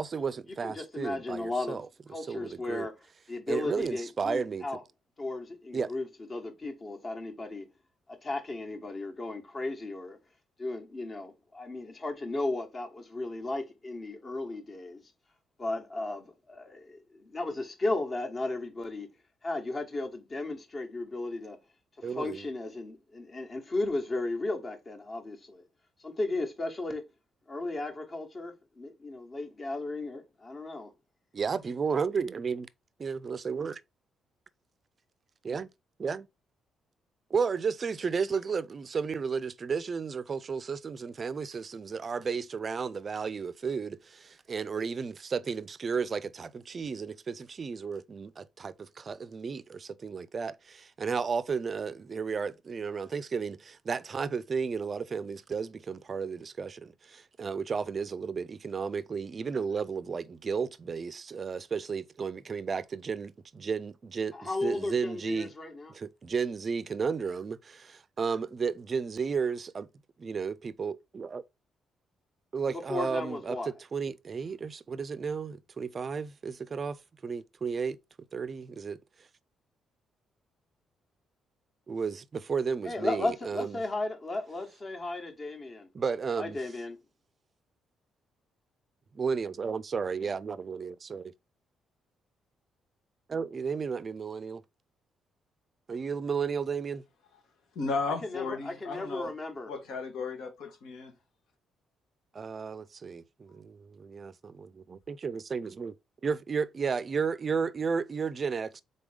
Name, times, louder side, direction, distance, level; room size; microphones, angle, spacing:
voice 1, 0.0-2.9 3.5-4.8 5.7-5.9 22.0-22.5 31.3-32.7 33.0-33.8 35.4-35.7 36.0-36.3 37.3-65.5 65.9-69.9 70.2-71.4 72.5-78.0 78.3-79.0 81.9-83.8 86.0-86.7 89.1-91.3 93.3-94.6 95.9-97.0 102.3-105.9 106.2-108.8, right 5 dB, 40° right, 0.4 m, -33 dB
voice 2, 0.6-1.8 2.1-2.9 3.3-4.8 5.2-6.0 6.3-7.6 8.2-10.2 10.6-15.0 15.6-16.8 17.2-19.1 19.4-21.6 22.2-25.6 26.0-27.0 27.5-30.9 64.3-65.9 72.9-73.7 82.9-85.8 86.4-87.0 98.2-99.7, left 2 dB, 35° left, 1.3 m, -35 dB
voice 3, 97.7-99.3 99.6-101.1, left 4 dB, 80° left, 1.4 m, -34 dB
3.8 x 3.6 x 3.3 m
cardioid pair, 90°, 0 cm